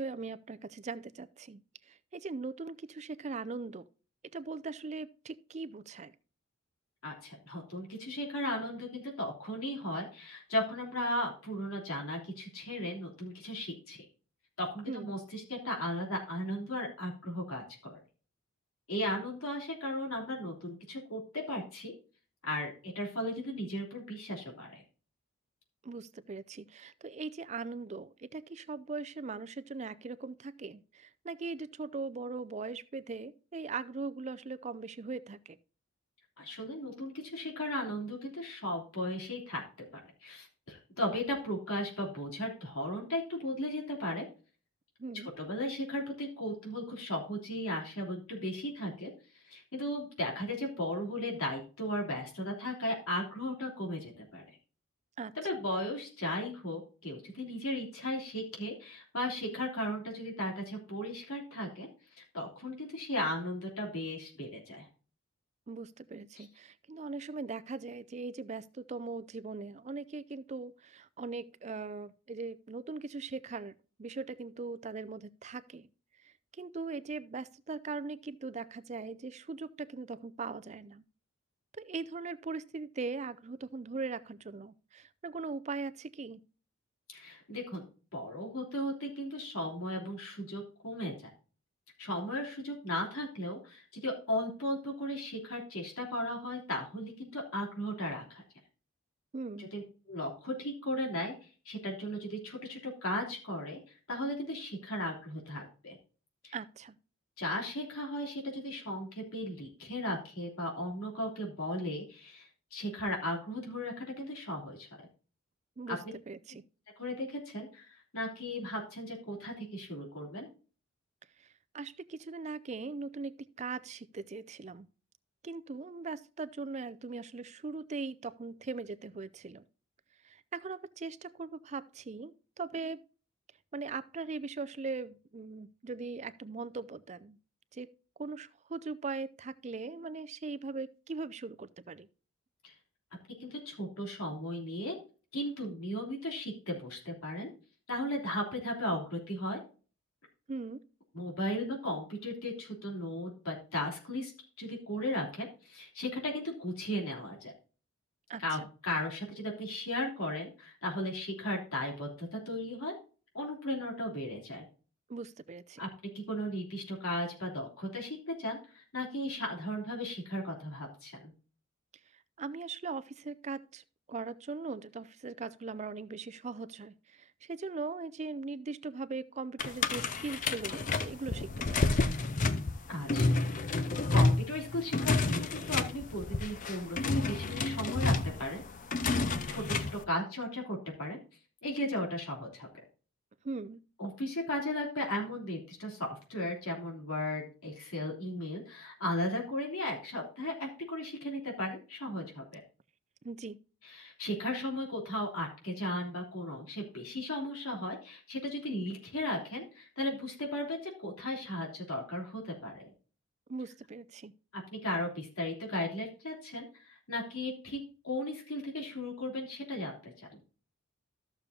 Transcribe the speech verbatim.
আমি আপনার কাছে জানতে চাচ্ছি। এই যে নতুন কিছু শেখার আনন্দ, এটা বলতে আসলে ঠিক কি বোঝায়? আচ্ছা, নতুন কিছু শেখার আনন্দ কিন্তু তখনই হয়, যখন আমরা পুরোনো জানা কিছু ছেড়ে নতুন কিছু শিখছি। তখন কিন্তু হুম। মস্তিষ্কে একটা আলাদা আনন্দ আর আগ্রহ কাজ করে। এই আনন্দ আসে কারণ আমরা নতুন কিছু করতে পারছি, আর এটার ফলে কিন্তু নিজের উপর বিশ্বাসও বাড়ে। বুঝতে পেরেছি। তো এই যে আনন্দ, এটা কি সব বয়সের মানুষের জন্য একই রকম থাকে? নাকি এই যে ছোট বড় বয়স ভেদে এই আগ্রহগুলো আসলে কম বেশি হয়ে থাকে? আসলে নতুন কিছু শেখার আনন্দ কিন্তু সব বয়সেই থাকতে পারে। তবে এটা প্রকাশ বা বোঝার ধরনটা একটু বদলে যেতে পারে। হুম। ছোটবেলায় শেখার প্রতি কৌতূহল খুব সহজেই আসে এবং একটু বেশি থাকে। কিন্তু দেখা যায় যে বড় হলে দায়িত্ব আর ব্যস্ততা থাকায় আগ্রহটা কমে যেতে পারে। তবে আচ্ছা। বয়স যাই হোক, কেউ যদি নিজের ইচ্ছায় শেখে বা শেখার কারণটা যদি তার কাছে পরিষ্কার থাকে, তখন কিন্তু সেই আনন্দটা বেশ বেড়ে যায়। বুঝতে পেরেছি। কিন্তু অনেক সময় দেখা যায় যে এই যে ব্যস্ততম জীবনে অনেকেই কিন্তু অনেক আ এই যে নতুন কিছু শেখার বিষয়টা কিন্তু তাদের মধ্যে থাকে। কিন্তু এই যে ব্যস্ততার কারণে কিন্তু দেখা যায় যে সুযোগটা কিন্তু তখন পাওয়া যায় না। তো এই ধরনের পরিস্থিতিতে আগ্রহ তখন ধরে রাখার জন্য আপনার কোনো উপায় আছে কি? দেখুন, বড় হতে হতে কিন্তু সময় এবং সুযোগ কমে যায়। সময়ের সুযোগ না থাকলেও যদি অল্প অল্প করে শেখার চেষ্টা করা হয়, তাহলে কিন্তু আগ্রহটা রাখা যায়। হুম। যদি লক্ষ্য ঠিক করে নেয়, সেটার জন্য যদি ছোট ছোট কাজ করে, তাহলে কিন্তু শেখার আগ্রহ থাকবে। আচ্ছা। যা শেখা হয় সেটা যদি সংক্ষেপে লিখে রাখে বা অন্য কাউকে বলে, শেখার আগ্রহ ধরে রাখাটা কিন্তু সহজ হয়। আপনি বুঝতে কি পেরেছি। চেষ্টা করে দেখেছেন, নাকি ভাবছেন যে কোথা থেকে শুরু করবেন? আসলে কিছুদিন আগে নতুন একটি কাজ শিখতে চেয়েছিলাম। কিন্তু ব্যস্ততার জন্য একদমই আসলে শুরুতেই তখন থেমে যেতে হয়েছিল। এখন আবার চেষ্টা করব ভাবছি। তবে মানে আপনার এই বিষয়ে আসলে উম যদি একটা মন্তব্য দেন যে কোনো সহজ উপায় থাকলে মানে সেইভাবে কিভাবে শুরু করতে পারি? আপনি কিন্তু ছোট সময় নিয়ে কিন্তু নিয়মিত শিখতে বসতে পারেন। তাহলে ধাপে ধাপে অগ্রতি হয়। হুম। মোবাইল বা কম্পিউটার দিয়ে ছোট নোট বা টাস্ক লিস্ট যদি করে রাখেন, শেখাটা কিন্তু গুছিয়ে নেওয়া যায়। কাউ আচ্ছা। কারোর সাথে যদি আপনি শেয়ার করেন, তাহলে শেখার দায়বদ্ধতা তৈরি হয়, অনুপ্রেরণাটাও বেড়ে যায়। বুঝতে পেরেছি। আপনি কি কোনো নির্দিষ্ট কাজ বা দক্ষতা শিখতে চান, নাকি সাধারণভাবে শেখার কথা ভাবছেন? আমি আসলে অফিসের কাজ করার জন্য যাতে অফিসের কাজগুলো আমার অনেক বেশি সহজ হয়। সেজন্য এই যে নির্দিষ্টভাবে কম্পিউটারের যে স্কিলস গুলো রয়েছে এগুলো শিখতে চাচ্ছি। আচ্ছা, কম্পিউটার স্কিল শেখার জন্য কিন্তু আপনি প্রতিদিন পনেরো থেকে বিশ মিনিট সময় রাখতে পারেন। ছোট ছোট কাজ চর্চা করতে পারেন, এগিয়ে যাওয়াটা সহজ হবে। হুম। অফিসে কাজে লাগবে এমন নির্দিষ্ট সফটওয়্যার যেমন ওয়ার্ড, এক্সেল, ইমেল আলাদা করে নিয়ে এক সপ্তাহে একটি করে শিখে নিতে পারেন, সহজ হবে। জি। শেখার সময় কোথাও আটকে যান বা কোনো অংশে বেশি সমস্যা হয়, সেটা যদি লিখে রাখেন, তাহলে বুঝতে পারবেন যে কোথায় সাহায্য দরকার হতে পারে। বুঝতে পেরেছি। আপনি কি আরো বিস্তারিত গাইডলাইন চাচ্ছেন, নাকি ঠিক কোন স্কিল থেকে শুরু করবেন সেটা জানতে চান?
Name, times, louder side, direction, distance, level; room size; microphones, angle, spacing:
voice 1, 0.0-1.6 1.9-3.8 4.3-6.1 14.9-15.1 25.8-35.6 45.0-45.3 55.2-55.3 65.7-75.9 76.2-81.0 81.8-86.4 99.3-99.7 106.5-107.0 115.8-116.0 116.3-116.6 121.4-124.9 125.4-129.6 130.2-133.0 133.7-137.4 137.7-137.9 138.2-142.1 150.5-150.8 158.3-158.7 165.1-165.9 172.1-173.8 174.1-182.1 193.4-193.8 203.2-203.6 213.5-214.3, right 4 dB, 30° right, 0.4 m, -40 dB
voice 2, 7.0-14.0 14.6-18.0 18.9-21.9 22.4-24.8 36.4-39.6 40.2-44.3 45.1-54.4 55.3-61.9 62.2-64.9 66.3-66.5 87.1-87.8 88.1-91.1 92.0-98.4 99.6-99.8 100.1-101.3 101.6-106.0 106.4-106.5 107.4-114.9 115.9-116.0 117.0-120.5 142.6-142.7 143.4-144.9 145.3-147.5 147.9-149.6 151.1-154.3 154.6-157.5 158.4-162.9 163.3-164.6 165.8-165.9 166.1-171.3 182.9-183.6 184.1-188.6 189.5-191.2 191.6-192.7 194.0-202.6 203.8-212.8 214.5-217.8 218.0-220.4, left 1 dB, 85° left, 3.3 m, -36 dB
sound 1, 179.6-190.0, left 3 dB, 35° left, 0.6 m, -30 dB
13.5 x 6.8 x 2.7 m
head